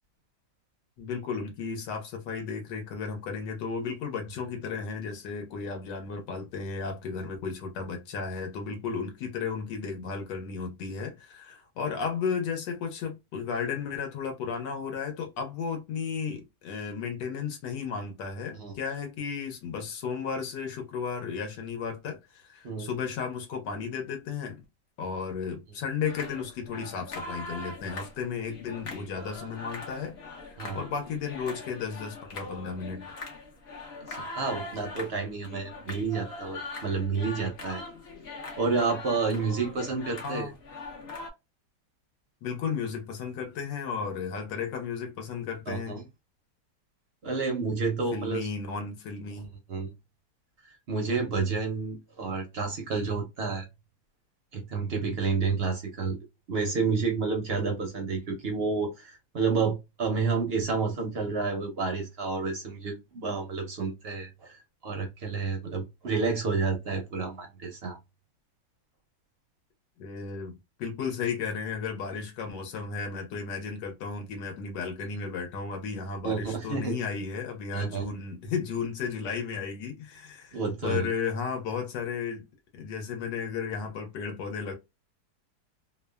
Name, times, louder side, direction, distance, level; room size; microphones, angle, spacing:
voice 1, 1.0-24.6 25.0-33.1 40.2-40.5 42.4-46.0 48.1-49.5 70.0-82.5 82.7-84.7, left 6 dB, 80° left, 1.3 m, -34 dB
sound 1, 26.0-41.3, left 3 dB, 50° left, 0.8 m, -41 dB
voice 2, 34.1-37.8 38.6-40.5 45.7-46.0 47.2-48.5 49.7-49.9 50.9-53.7 54.5-56.2 56.5-68.0 76.2-77.0 77.7-78.0 80.5-81.1, right 4 dB, 60° right, 0.6 m, -30 dB
3.0 x 2.1 x 2.2 m
omnidirectional pair, 1.8 m